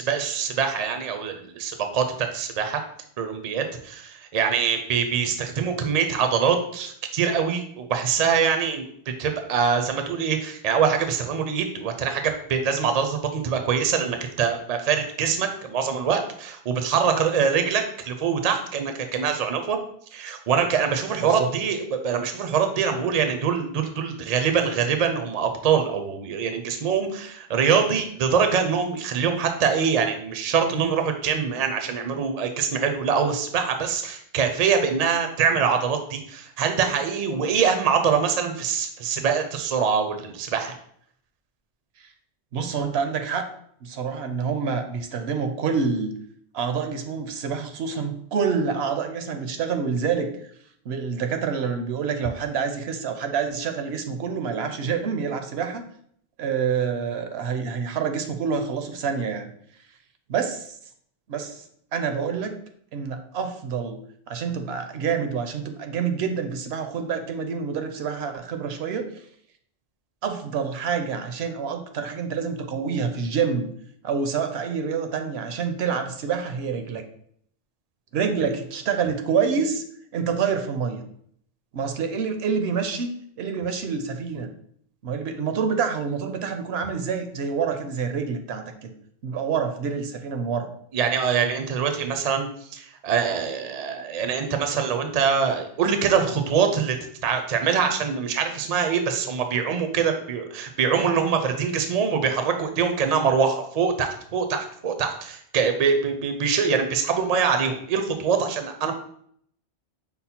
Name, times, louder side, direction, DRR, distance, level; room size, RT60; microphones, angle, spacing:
voice 1, 0.0-2.8 3.2-8.8 9.2-19.8 20.1-40.7 90.9-97.0 97.2-108.9, right 6 dB, 50° right, 6 dB, 0.5 m, -24 dB
voice 2, 21.2-21.5 42.0-42.1 42.5-43.5 43.8-46.1 46.5-50.3 50.9-55.8 56.4-59.5 60.3-60.8 61.3-61.6 61.9-62.5 62.9-64.0 64.3-69.1 70.2-73.7 74.0-77.0 78.1-79.8 80.1-81.0 81.7-83.1 83.4-84.5 85.0-88.9 89.2-90.7, right 6 dB, 75° right, 7 dB, 0.8 m, -27 dB
5.4 x 2.1 x 4.2 m, 0.65 s
omnidirectional pair, 1.1 m